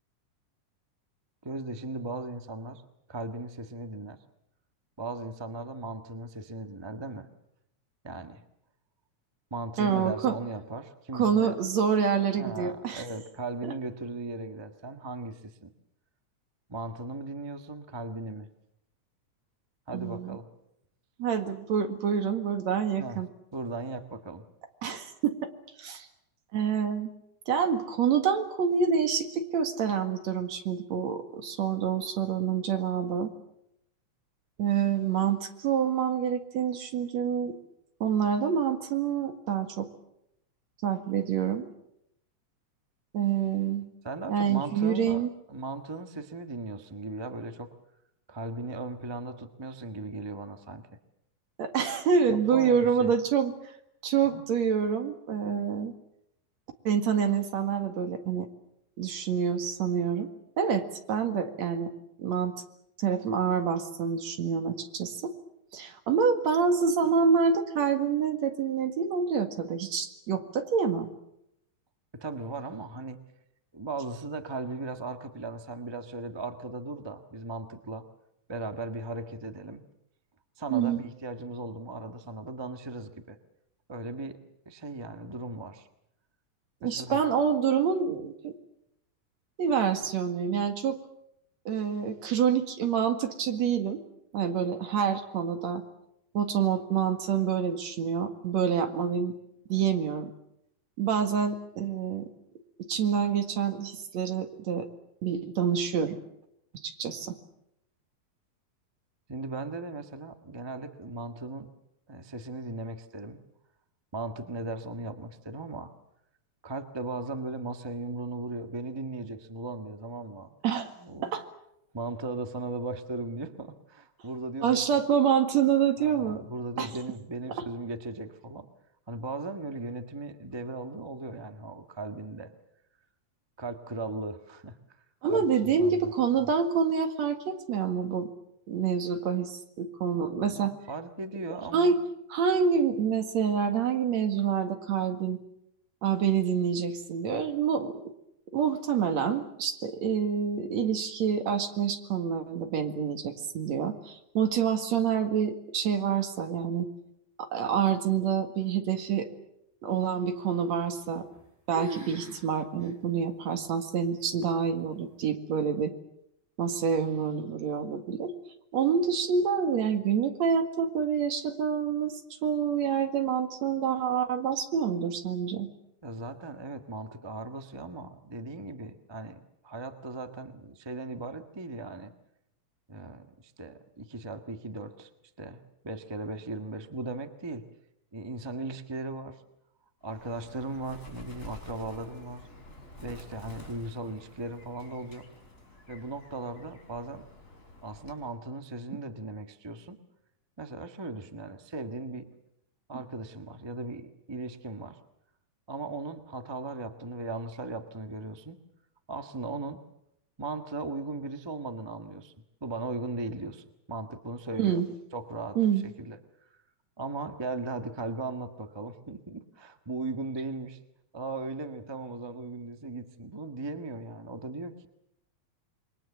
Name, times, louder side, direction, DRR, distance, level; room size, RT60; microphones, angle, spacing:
voice 1, 1.4-2.8 3.1-4.2 5.0-7.3 8.0-8.4 9.5-11.5 12.4-15.7 16.7-18.5 19.9-20.5 23.0-23.2 23.5-24.4 44.0-47.7 48.3-50.9 52.3-53.2 54.3-54.4 72.1-73.2 73.7-78.0 78.5-79.8 80.6-83.4 83.9-84.4 84.6-85.9 86.8-87.2 109.3-111.7 112.1-113.4 114.1-115.9 116.6-120.5 121.0-121.3 121.9-124.9 126.0-128.7 129.1-132.5 133.6-134.8 135.3-136.1 140.3-142.0 176.0-182.1 182.9-185.1 185.4-187.6 188.1-189.4 190.0-192.4 193.0-195.3 195.9-197.3 197.8-200.0 200.6-202.3 202.9-205.0 205.7-208.6 209.1-209.8 210.4-212.3 212.6-214.8 215.1-215.6 215.8-216.2 217.0-220.8 221.1-224.9, right 2 dB, 35° right, 7 dB, 0.4 m, -37 dB
voice 2, 9.8-10.4 11.1-13.0 19.9-20.4 21.2-23.3 24.8-25.5 25.8-26.1 26.5-27.1 27.5-33.3 34.6-37.6 38.0-39.9 40.8-41.6 43.1-43.9 44.3-45.3 51.6-53.5 54.0-55.9 56.8-58.5 59.0-60.3 60.6-61.9 62.2-62.6 63.0-65.3 65.7-71.1 80.7-81.0 86.8-88.6 89.6-91.0 91.7-94.0 94.3-95.8 96.3-99.3 99.7-100.3 101.0-102.3 102.9-104.9 105.2-106.2 106.8-107.4 120.6-120.9 121.2-121.4 124.6-126.4 126.8-126.9 135.2-138.3 138.7-140.7 141.7-142.0 142.3-145.4 146.0-148.0 148.5-156.9 157.4-159.3 159.8-161.3 161.7-165.9 166.6-168.3 168.7-175.7 214.6-214.9 215.6-215.9, right 7 dB, 65° right, 6 dB, 3.1 m, -27 dB
sound 1, 161.0-161.5 161.7-162.5 162.8-162.9 163.6-163.7 164.4-164.8, right 1 dB, 5° right, 1.5 m, -40 dB
Bird, 190.1-198.3, left 1 dB, 25° left, 4.9 m, -49 dB
27.5 x 23.0 x 7.4 m, 0.80 s
omnidirectional pair, 3.5 m